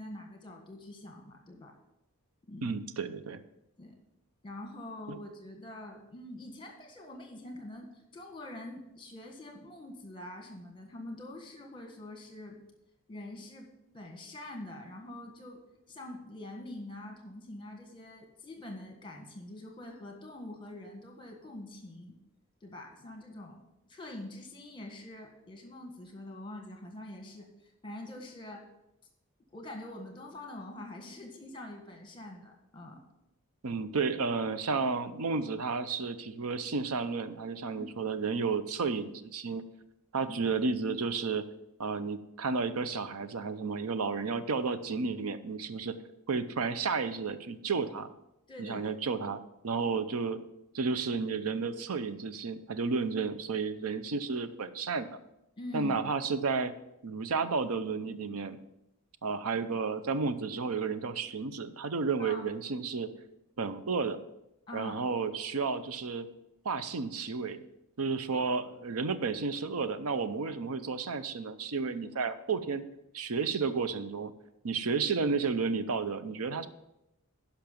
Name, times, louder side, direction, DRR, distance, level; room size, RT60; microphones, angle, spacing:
voice 1, 0.0-1.7 2.5-2.7 3.8-4.0 4.4-12.6 13.1-13.7 13.9-15.6 15.9-22.1 22.6-23.6 23.9-28.6 29.5-33.0 37.7-37.9 40.3-40.4 48.5-49.0 55.6-56.0 62.2-62.5 64.7-65.0 72.1-72.2, left 1 dB, 20° left, 3 dB, 1.5 m, -45 dB
voice 2, 2.6-3.4 5.1-5.2 33.6-39.6 40.1-41.4 41.8-46.0 46.3-48.1 48.6-49.4 49.6-50.4 50.7-55.1 55.7-56.7 57.0-58.6 59.2-63.1 63.6-64.2 64.7-66.3 66.6-67.6 68.0-72.8 73.1-74.3 74.6-76.7, right 4 dB, 80° right, 12 dB, 0.7 m, -32 dB
10.5 x 5.9 x 5.2 m, 0.87 s
head